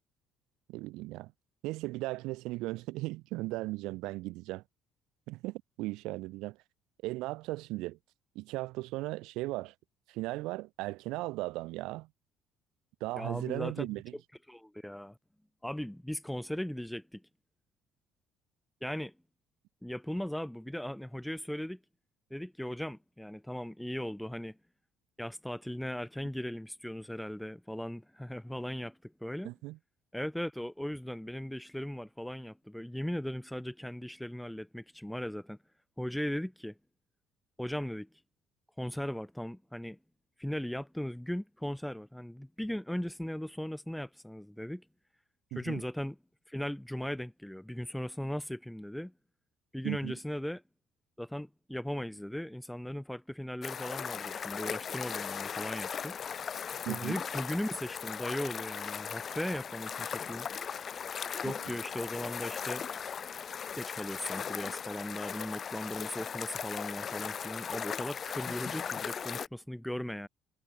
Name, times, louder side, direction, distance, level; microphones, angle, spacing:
voice 1, 0.7-1.3 1.6-4.6 5.3-6.6 7.0-8.0 8.3-9.7 10.1-12.1 13.0-14.1 29.4-29.8 45.5-45.8 49.8-50.1 56.9-57.2 61.4-61.8, right 20 dB, 85° right, 1.2 m, -37 dB
voice 2, 13.2-13.9 14.5-15.2 15.6-17.2 18.8-19.1 19.8-21.8 22.3-24.6 25.2-29.5 30.1-35.6 36.0-36.8 37.6-38.1 38.8-40.0 40.4-44.8 45.5-46.2 46.5-49.1 49.7-50.6 51.2-56.2 56.9-60.5 61.4-62.8 63.8-70.3, equal, 5° left, 1.1 m, -38 dB
sound 1, 53.6-69.5, left 7 dB, 45° left, 0.4 m, -38 dB
cardioid pair, 90°, 0 cm